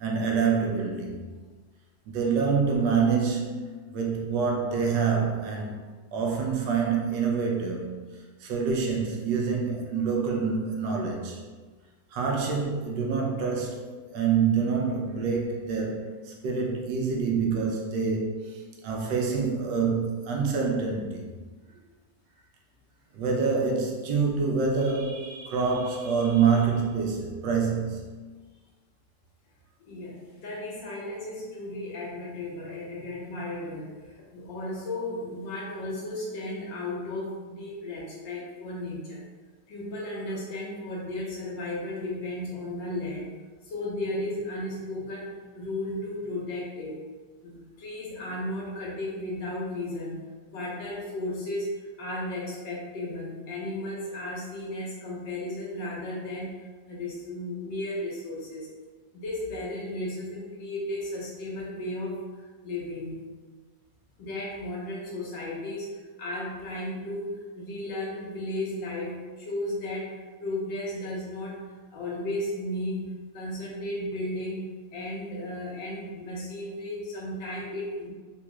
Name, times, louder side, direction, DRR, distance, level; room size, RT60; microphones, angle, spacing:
voice 1, 0.0-1.3 2.1-3.6 3.9-5.8 6.1-8.0 8.4-11.4 12.1-21.2 23.1-28.0, right 5 dB, 80° right, 0 dB, 1.2 m, -26 dB
voice 2, 29.8-39.2 39.7-43.3 43.6-47.0 47.4-50.3 50.5-51.7 52.0-56.5 56.9-58.7 59.1-63.2 64.2-71.6 71.9-78.1, left 1 dB, 85° left, -4 dB, 1.6 m, -34 dB
3.9 x 2.9 x 2.3 m, 1.4 s
omnidirectional pair, 2.0 m